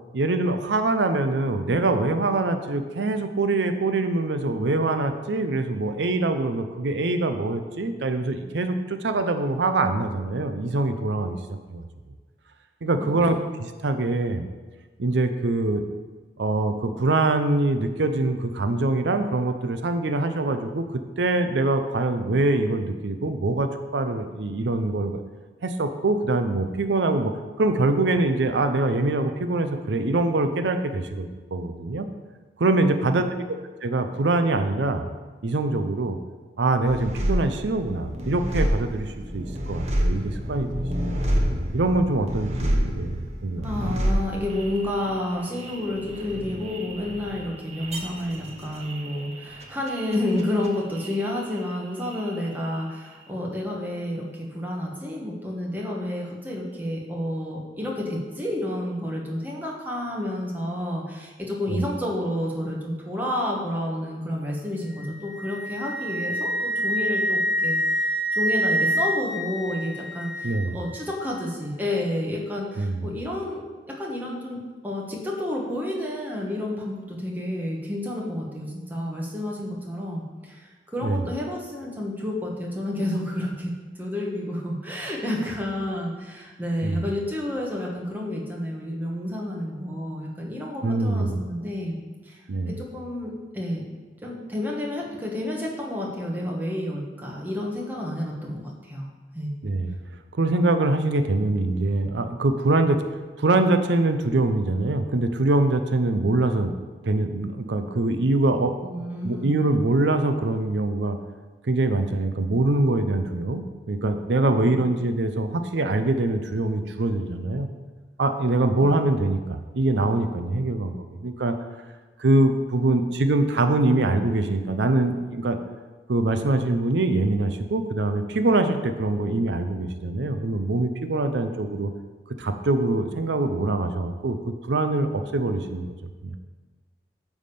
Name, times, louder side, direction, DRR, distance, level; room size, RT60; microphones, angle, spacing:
voice 1, 0.1-11.4 11.7-11.8 12.8-14.5 15.0-15.8 16.4-20.8 21.2-25.2 25.6-27.3 27.6-32.1 32.6-33.2 33.8-35.1 35.4-36.2 36.6-40.7 41.0-41.1 41.7-43.9 61.7-61.8 70.4-70.8 72.8-73.1 81.0-81.3 86.8-87.0 90.8-91.4 92.5-92.8 99.6-100.0 100.3-103.0 103.4-106.7 107.0-108.7 109.0-111.2 111.6-117.7 118.2-121.6 122.2-125.6 126.1-131.9 132.4-135.9 136.2-136.4, right 2 dB, 85° right, 8 dB, 0.6 m, -24 dB
voice 2, 32.9-33.4 43.6-92.0 92.2-92.4 92.7-93.8 94.2-99.1 99.3-99.5 108.8-109.5 114.6-114.8 118.8-119.0, left 1 dB, 10° right, -2 dB, 1.2 m, -30 dB
sound 1, 36.9-51.8 52.0-52.8, equal, 35° right, 0.9 m, -29 dB
Wind instrument woodwind instrument, 65.0-70.9, equal, 65° left, 1.4 m, -26 dB
9.1 x 3.6 x 6.8 m, 1.3 s
head